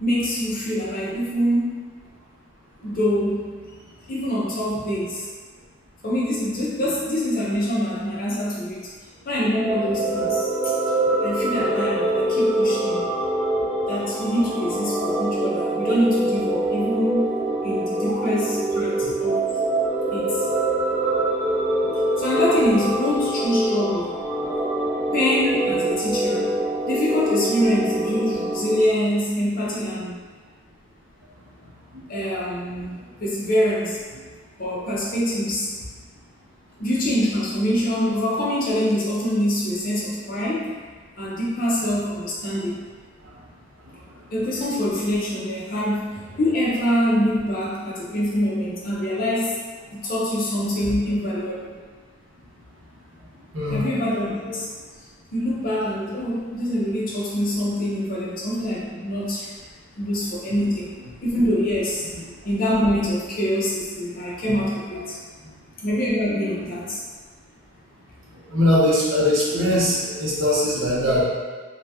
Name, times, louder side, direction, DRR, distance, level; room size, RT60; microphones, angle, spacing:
voice 1, 0.0-1.8 2.8-3.5 4.1-5.3 6.0-8.8 9.2-10.7 11.2-13.1 13.9-19.4 20.0-20.5 22.2-24.2 25.1-26.6 26.8-30.2 32.1-32.9 33.2-34.0 34.6-35.7 36.8-40.7 41.2-42.8 44.3-49.6 49.9-51.7 53.7-54.7 55.3-59.5 60.0-60.9 61.2-62.0 62.4-65.2 65.8-67.0, equal, 45° left, -6 dB, 0.8 m, -24 dB
sound 1, 9.5-28.8, right 1 dB, 5° right, 0.5 m, -24 dB
voice 2, 13.6-13.9 21.0-21.2 21.8-22.4 31.9-32.0 50.8-51.0 53.5-53.9 68.5-71.3, left 1 dB, 80° right, -6 dB, 0.9 m, -22 dB
3.8 x 2.3 x 2.8 m, 1.5 s
head